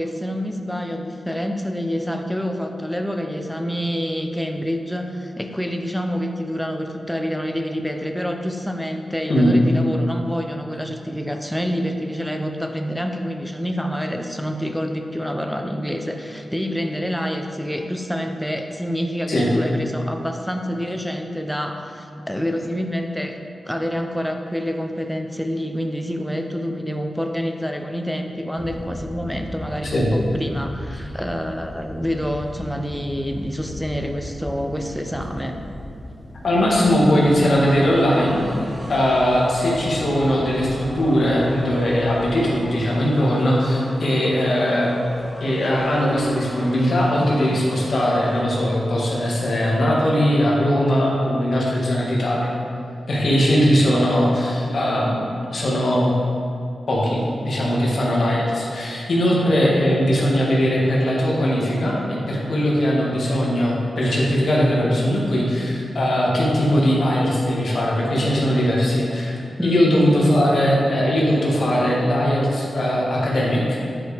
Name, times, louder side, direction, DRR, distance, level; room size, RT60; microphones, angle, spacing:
voice 1, 0.0-23.4 23.7-35.6 69.6-69.9 72.0-72.2, equal, ahead, 4 dB, 0.6 m, -27 dB
sound 1, 28.6-42.7, equal, 25° left, 1.7 m, -38 dB
voice 2, 36.4-38.4 38.9-44.9 45.4-52.5 53.1-56.1 56.9-69.3 69.6-73.8, equal, 65° left, -4 dB, 1.6 m, -20 dB
sound 2, 37.5-48.4, equal, 15° right, 1.0 m, -39 dB
9.4 x 4.9 x 3.4 m, 2.5 s
cardioid pair, 70°, 0 cm